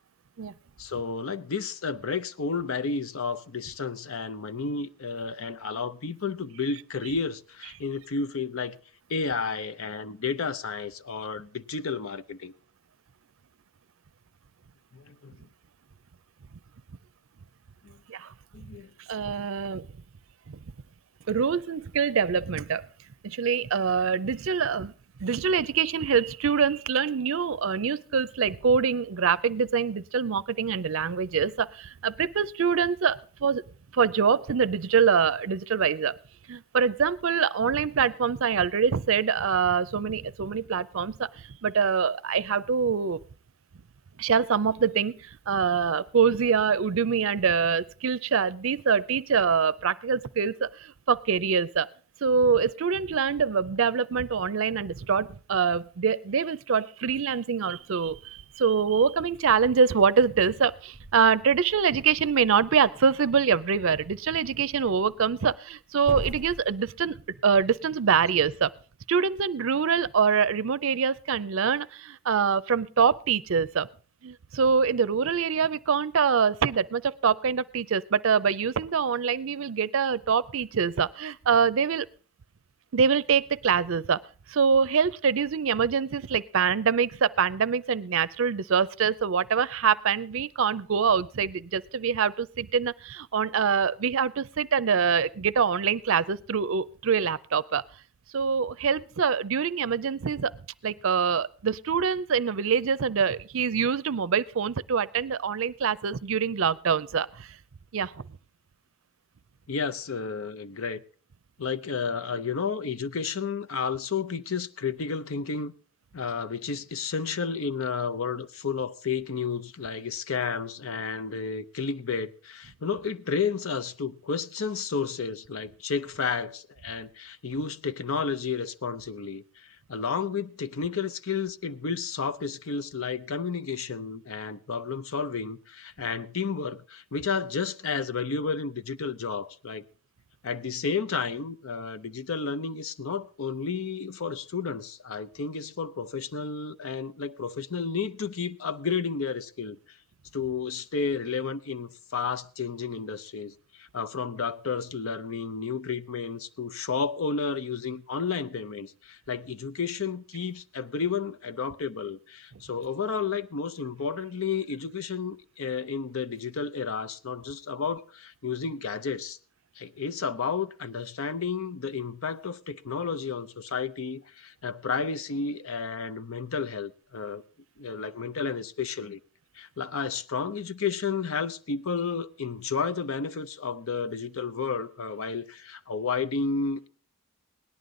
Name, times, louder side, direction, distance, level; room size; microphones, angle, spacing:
voice 1, 0.8-8.8 9.1-12.5 14.9-15.3 17.8-18.0 18.5-18.9 109.7-111.0 111.6-115.7 116.1-139.8 140.4-149.8 150.3-169.4 169.8-177.4 177.8-179.2 179.6-186.9, left 5 dB, 75° left, 0.7 m, -31 dB
voice 2, 19.1-19.9 20.5-20.6 21.3-22.9 23.2-24.9 25.2-33.6 33.9-36.2 36.5-43.2 44.2-51.9 52.2-68.7 69.1-73.9 74.2-82.1 82.9-84.2 84.5-97.8 98.3-100.5 100.8-107.5 107.9-108.1, right 6 dB, 70° right, 0.5 m, -24 dB
Growling / Hiss, 57.7-68.4, equal, ahead, 6.3 m, -46 dB
18.0 x 11.0 x 3.8 m
head